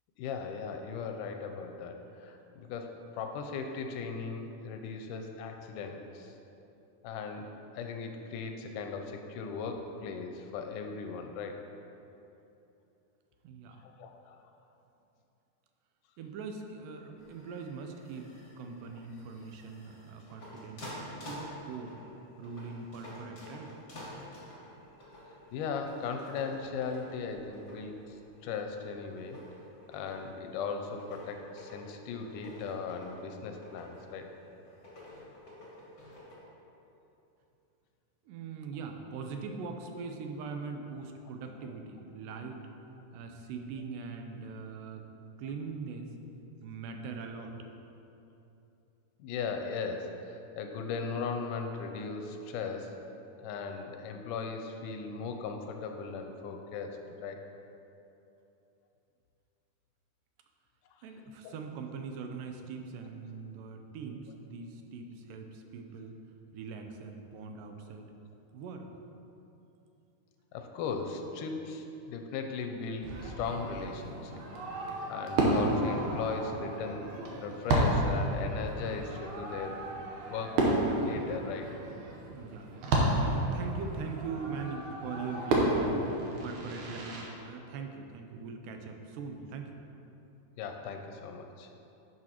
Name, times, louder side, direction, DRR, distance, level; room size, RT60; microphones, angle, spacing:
voice 1, 0.2-6.3 7.0-7.5 7.7-11.6 13.8-14.4 25.5-29.4 29.9-34.3 49.2-52.9 53.4-57.4 61.4-61.5 70.5-74.4 75.1-77.1 77.4-80.0 80.3-80.7 81.0-81.8 90.6-91.7, left 5 dB, 80° left, 4 dB, 2.0 m, -38 dB
voice 2, 13.4-13.8 16.2-18.3 18.6-22.0 22.4-23.7 38.3-42.6 43.1-45.1 45.4-46.2 46.6-47.6 61.0-66.2 66.5-68.1 68.5-68.9 82.3-89.8, right 5 dB, 85° right, 4 dB, 2.3 m, -41 dB
sound 1, 17.2-36.4, left 1 dB, 35° left, 1.4 m, -50 dB
Fireworks, 73.0-87.2, right 1 dB, 70° right, 2.2 m, -31 dB
10.5 x 6.3 x 2.9 m, 2.9 s
omnidirectional pair, 3.8 m